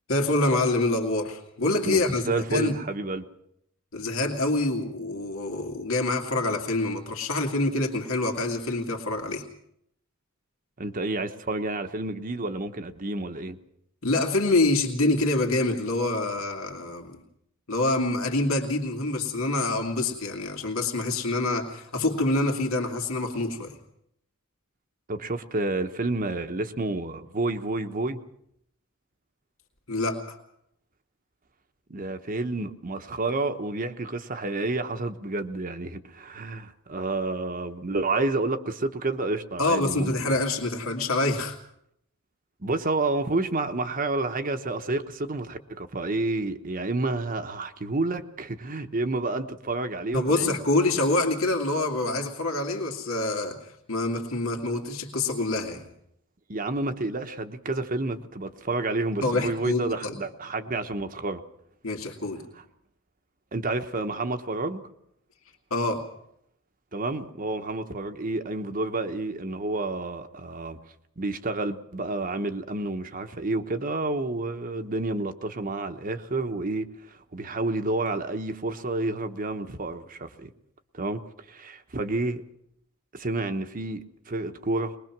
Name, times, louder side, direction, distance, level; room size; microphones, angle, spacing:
voice 1, 0.1-2.7 3.9-9.4 14.0-17.2 17.7-23.8 29.9-30.4 39.6-41.6 50.1-55.8 59.2-60.1 61.8-62.4 65.7-66.1, left 2 dB, 80° left, 2.4 m, -26 dB
voice 2, 1.8-3.2 10.8-13.6 25.1-28.2 31.9-40.3 42.6-50.6 56.5-61.4 63.5-64.8 66.9-70.8 71.2-80.5 80.9-81.2 81.5-82.4 83.1-85.0, right 2 dB, 40° right, 1.1 m, -30 dB
23.0 x 21.0 x 6.0 m
head